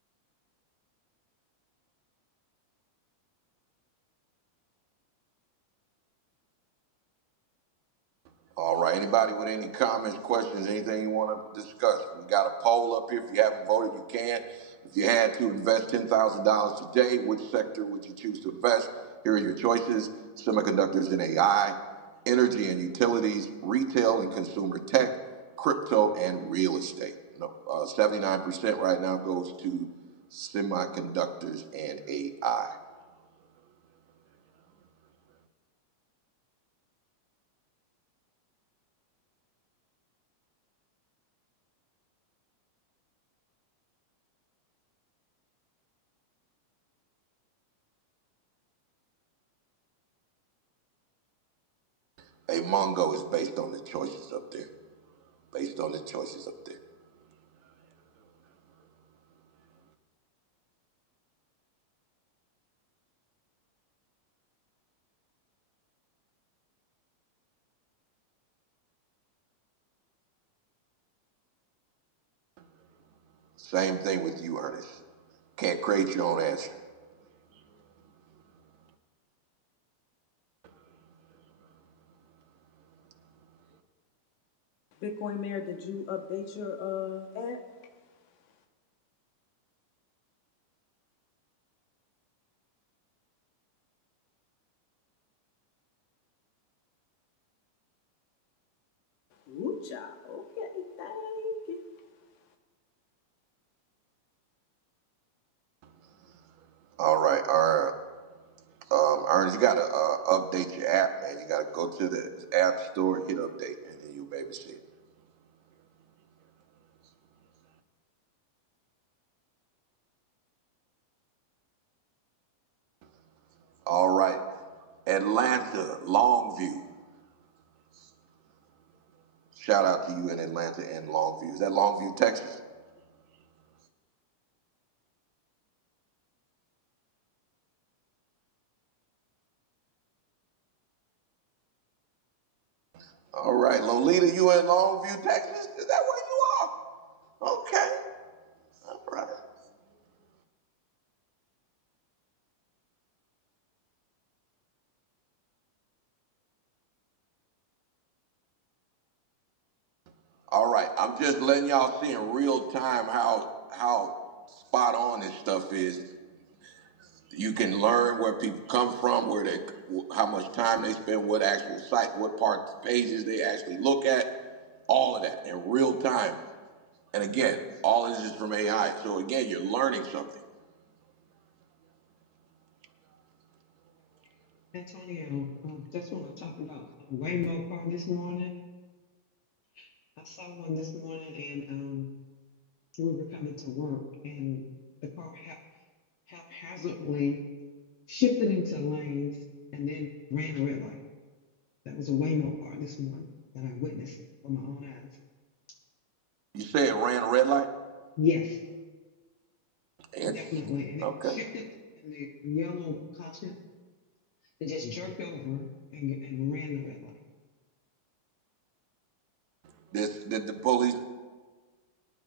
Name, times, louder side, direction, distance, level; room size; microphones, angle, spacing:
voice 1, 8.6-18.9 19.3-20.1 20.4-21.8 22.3-25.1 25.6-29.9 30.3-32.8 52.5-54.7 55.5-56.8 73.6-75.0 75.6-76.7 107.0-108.0 108.9-114.8 123.9-124.4 125.1-126.8 129.6-132.6 143.3-146.7 147.4-148.0 148.8-149.4 160.5-164.1 164.7-166.0 166.6-166.7 167.3-169.6 169.9-174.3 174.9-176.4 177.1-180.3 206.5-207.7 210.1-210.5 211.0-211.4 219.9-221.0, right 9 dB, 70° right, 1.9 m, -27 dB
voice 2, 85.0-87.6 99.5-101.8, left 6 dB, 90° left, 2.4 m, -36 dB
voice 3, 184.7-186.8 187.1-188.5 189.8-189.9 190.2-192.1 193.0-194.6 195.2-195.6 196.3-197.4 198.1-199.4 199.7-200.9 201.9-203.3 203.5-204.2 204.4-205.0 208.2-208.6 210.3-211.6 212.0-213.5 214.6-217.1, left 6 dB, 70° left, 1.5 m, -33 dB
22.5 x 10.5 x 2.2 m
omnidirectional pair, 3.5 m